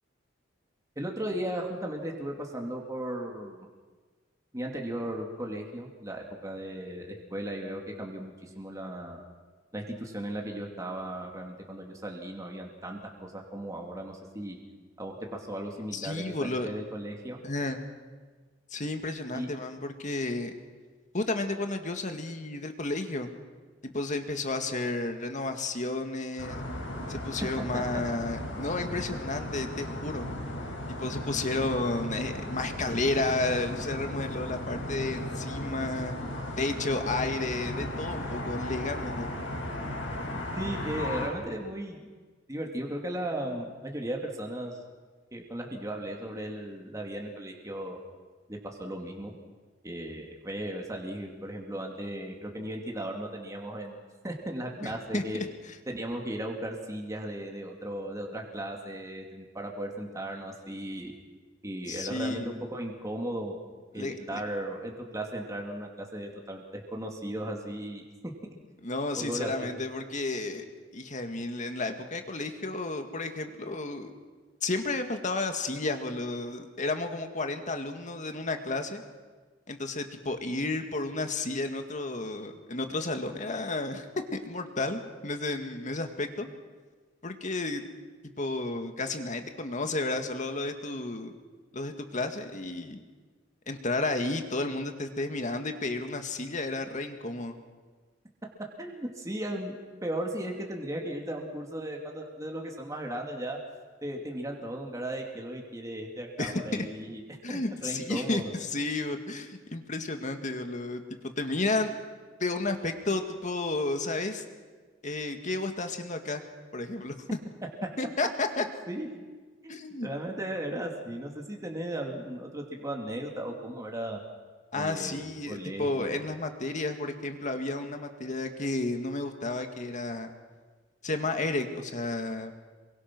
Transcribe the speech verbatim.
El otro día justamente estuve pasando por mi anterior colegio, la época de, de escuela, y veo que cambió muchísimo la, la institución en la que yo estaba. Realmente cuando yo salí no habían tantas cosas como ahora. No sé si a vos te pasó algo similar de Sí, que saliste del boludo. colegio. Eh, sí, impresionante, Y man, porque justamente cuando yo salí del colegio, tipo, se empezó a hacer renovaciones, se pusieron más, no, impresionante, te juro. Tipo, se pusieron eh, más escaleras, se remodeló la parte de encima, techo, aire, de todo un poco, legalmente. sí, que realmente es muy divertido. Creo que la mayoría de personas que, con las que yo hablé sobre el- la vida en el colegio les pasó lo mismo. Que fue salir, por ejemplo, antes creo que ni ventilador no teníamos en, en la clase, que teníamos que ir a buscar sillas de, de, otro, de otras clases para poder sentarnos así. Y era realmente un poco Sí, incómodo le- le- estar en tu clase, entrar en una clase de total desconocidos así, un no, poco gracioso. sinceramente, porque, hija de mil, en la época de colegio, por ejemplo, siempre faltaba sillas, boludo. Éramos como cuarenta alumnos en una clase, entonces, tipo, ir por una silla en otro, en otro salón era mortal en ese, en ese aspecto, porque, tipo, casi nadie te conoce, ¿verdad? Solo los de tu, los de tu clase y entrar ahí, todo el mundo te esté mirando y pedir una silla era re incómodo. Sí, aún peor si es que tendría que irte a un curso de, cuando, de los que son más grandes ya, te, te miran todo con cara de qué es lo que quiere este acá por ahí, re Sí, incómodo. sí, bo- impresionante, boludo. Tipo, te miran de un aspecto tipo, ¿sabes? Eh, ¿qué vos estás haciendo acá, por ejemplo? Sí, realmente era así. No sé si tenés algún otro tipo de anécdota o cómo era Ah, eh, tu sí, tipo, en las colegio. materias, por ejemplo, había una materia que no me gustaba que era, se llama EREC, o sea,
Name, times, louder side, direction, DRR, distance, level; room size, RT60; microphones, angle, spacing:
voice 1, 1.0-3.7 4.5-9.2 9.7-14.6 15.0-17.4 19.3-19.5 27.7-27.8 40.6-42.1 42.5-44.8 45.3-48.0 48.5-49.3 49.8-55.4 55.9-61.1 61.6-63.5 63.9-68.3 69.1-69.7 98.8-99.8 100.0-103.6 104.0-108.5 118.9-119.1 119.6-124.2 124.7-126.2, right 1 dB, 15° right, 1 dB, 2.7 m, -36 dB
voice 2, 15.9-16.7 17.4-17.8 18.7-20.5 21.1-23.3 23.8-26.6 27.1-30.3 31.0-36.1 36.6-39.3 54.8-55.2 61.9-62.5 63.9-64.4 68.8-70.6 70.9-74.1 74.6-79.0 79.7-84.1 84.3-86.5 87.2-87.8 88.4-91.4 91.7-93.0 93.7-97.6 106.4-106.9 107.4-111.0 111.4-112.0 112.4-114.4 115.0-116.4 116.7-117.2 118.0-118.6 119.7-120.1 124.7-130.3 131.0-132.5, left 2 dB, 40° left, 6 dB, 2.1 m, -32 dB
sound 1, 26.4-41.3, left 1 dB, 85° left, 6.0 m, -36 dB
27.5 x 23.0 x 6.2 m, 1.4 s
head